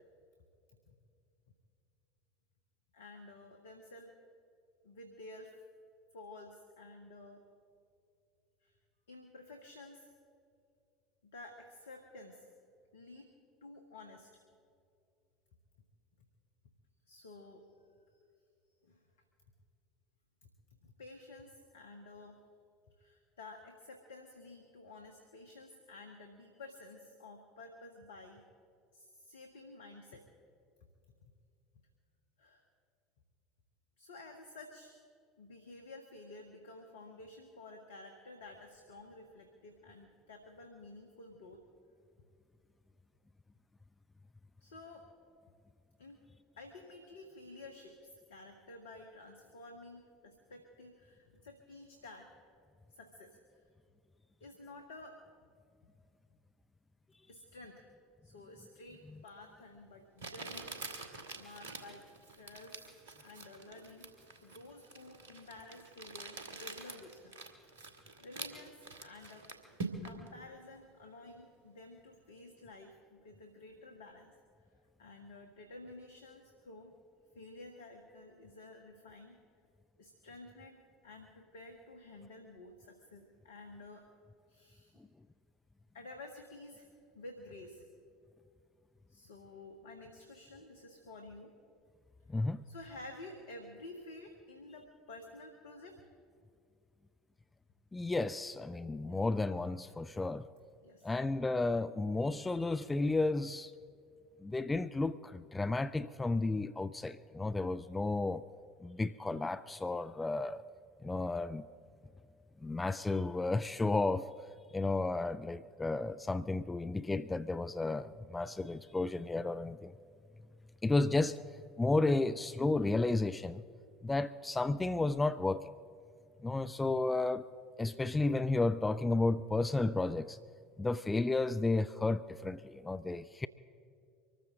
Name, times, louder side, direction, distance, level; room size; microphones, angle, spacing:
voice 1, 2.9-4.1 4.8-5.6 6.1-7.4 8.6-8.7 9.1-10.1 11.2-12.5 12.9-13.3 13.6-14.3 17.1-17.7 18.8-19.0 20.8-22.4 23.0-28.4 28.9-30.3 32.4-32.6 34.0-35.0 35.4-41.6 44.6-45.1 46.0-46.2 46.6-52.4 52.9-53.4 54.4-55.2 57.3-57.9 58.2-62.1 62.3-62.9 63.2-64.1 64.4-67.4 68.2-69.4 70.0-74.3 75.0-76.9 77.3-79.4 80.0-80.8 81.0-84.1 84.5-85.0 85.9-86.9 87.1-87.9 89.1-91.5 92.3-96.0 99.0-99.2 100.8-101.1, left 2 dB, 75° left, 1.4 m, -52 dB
Crumpling crinkling, 59.3-59.4 60.2-70.3, right 3 dB, 75° right, 1.7 m, -46 dB
voice 2, 92.3-92.6 97.9-100.5 101.0-103.7 104.4-108.4 108.8-110.6 111.0-111.7 112.6-114.3 114.7-119.9 120.8-121.4 121.8-123.6 124.0-125.7 126.4-127.5 127.8-130.4 130.8-133.5, left 2 dB, 15° left, 0.4 m, -32 dB
24.5 x 14.0 x 3.8 m
figure-of-eight pair, 70°, 0 cm